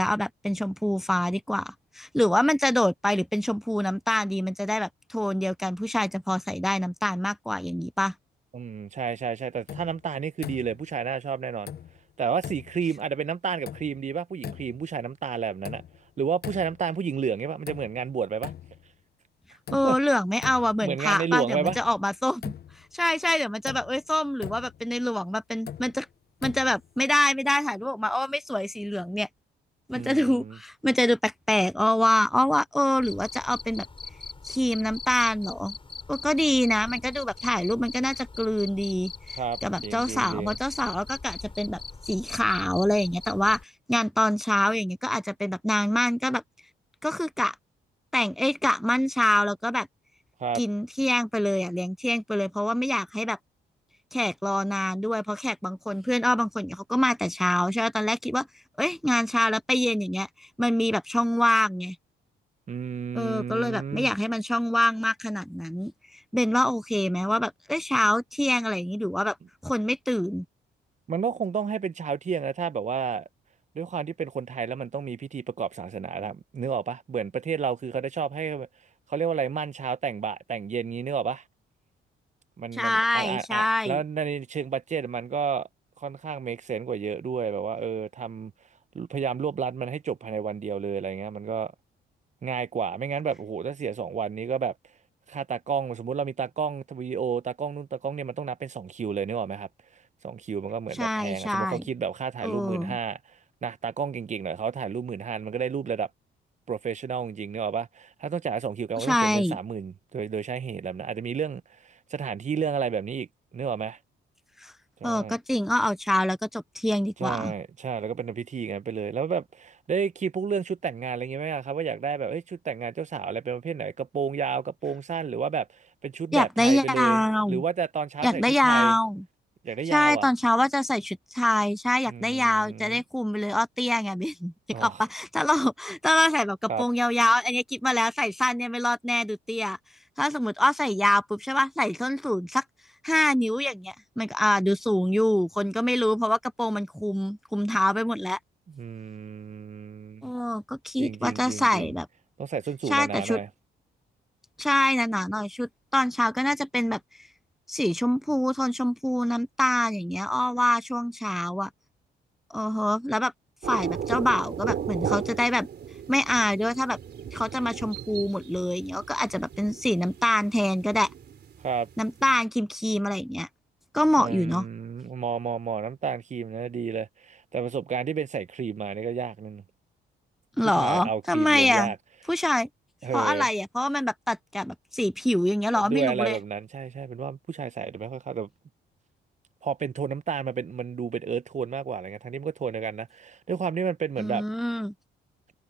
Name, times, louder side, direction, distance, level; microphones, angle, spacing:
voice 1, 0.0-8.1 19.7-22.5 22.9-26.1 26.4-29.3 29.9-33.8 34.4-35.8 36.1-41.8 42.1-43.6 43.9-46.4 47.0-47.5 48.1-49.9 50.5-53.4 54.1-58.5 58.8-60.3 60.6-62.0 63.1-65.9 66.3-69.4 69.6-70.4 82.8-84.0 101.0-101.8 102.4-103.0 109.0-109.6 114.6-114.7 115.0-117.5 126.3-127.6 128.2-129.2 129.9-139.8 140.2-142.6 143.0-148.4 150.2-152.1 152.9-153.4 154.6-157.0 157.7-161.7 162.5-163.3 163.6-165.7 166.1-167.0 167.3-171.1 172.0-173.5 173.9-174.6 180.6-181.9 182.3-182.7 183.1-186.4 194.2-194.9, left 1 dB, ahead, 0.4 m, -25 dB
voice 2, 8.5-11.7 12.2-15.8 16.2-18.5 19.7-20.0 20.8-21.8 29.9-30.6 39.3-40.6 50.4-50.6 62.7-64.1 71.1-73.3 73.7-78.7 79.1-81.4 82.6-85.7 86.0-88.5 88.9-91.7 92.4-94.7 95.3-99.7 100.2-103.2 103.6-106.1 106.7-113.3 113.5-114.0 115.0-115.4 117.2-125.7 126.0-127.2 127.5-129.0 129.6-130.3 132.1-133.0 134.7-135.0 136.7-136.9 148.7-150.2 151.0-151.9 152.4-153.5 171.6-171.9 174.2-179.6 180.6-182.0 183.0-183.5 185.7-188.5 189.6-194.4, right 6 dB, 35° right, 0.9 m, -31 dB
sound 1, 9.7-10.1 10.4-10.9 11.7-12.1 12.4-12.9 13.7-14.1 14.4-14.9 15.6-16.1 16.4-17.0 17.7-18.1 18.4-18.9 19.7-20.0 20.4-20.9 21.7-22.0 22.4-22.9 23.7-24.0 24.4-24.9 25.7-26.0 26.4-26.9, left 9 dB, 55° left, 0.9 m, -40 dB
Cricket, 33.0-43.6, left 5 dB, 25° left, 5.1 m, -41 dB
sound 2, 163.6-172.4, right 8 dB, 55° right, 4.1 m, -35 dB
cardioid pair, 90°, 20 cm